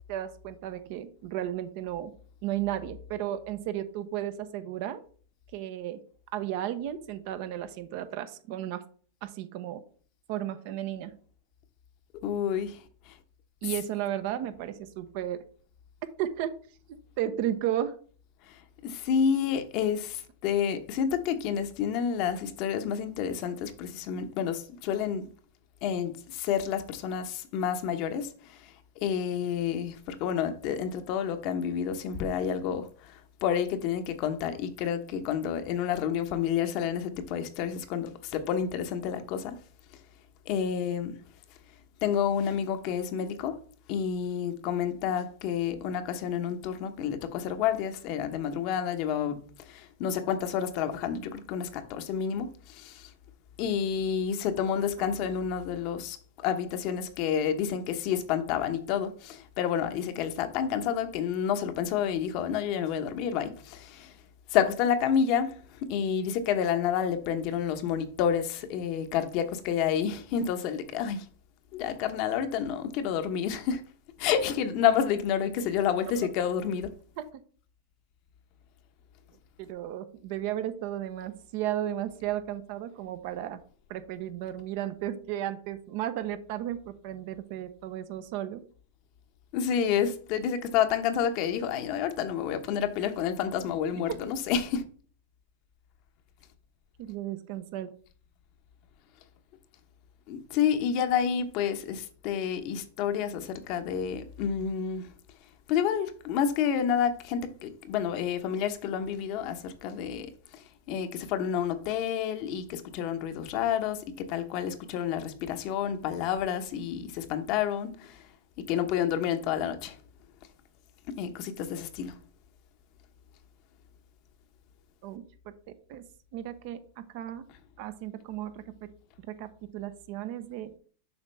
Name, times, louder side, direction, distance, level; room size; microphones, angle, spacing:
voice 1, 0.1-2.1 2.4-5.0 5.5-6.0 6.3-8.8 9.2-9.8 10.3-11.1 13.6-15.4 16.2-16.5 16.9-18.0 55.0-55.1 77.2-77.3 79.6-83.6 83.9-88.6 93.9-94.0 97.0-97.9 125.0-125.5 125.9-126.0 126.3-127.4 127.8-128.9 129.3-130.7, right 12 dB, 60° right, 0.8 m, -34 dB
voice 2, 12.2-12.8 13.6-13.8 18.8-25.3 25.8-28.3 29.0-33.1 33.4-39.6 40.5-41.2 42.0-43.6 43.9-49.4 49.7-53.1 53.6-64.1 64.5-65.6 65.9-71.2 71.7-73.8 74.2-76.9 89.5-94.8 100.3-105.1 105.7-110.6 110.9-118.2 118.6-120.0 121.1-122.1, left 8 dB, 50° left, 0.9 m, -29 dB
7.1 x 5.1 x 3.4 m
hypercardioid pair, 110°, 0 cm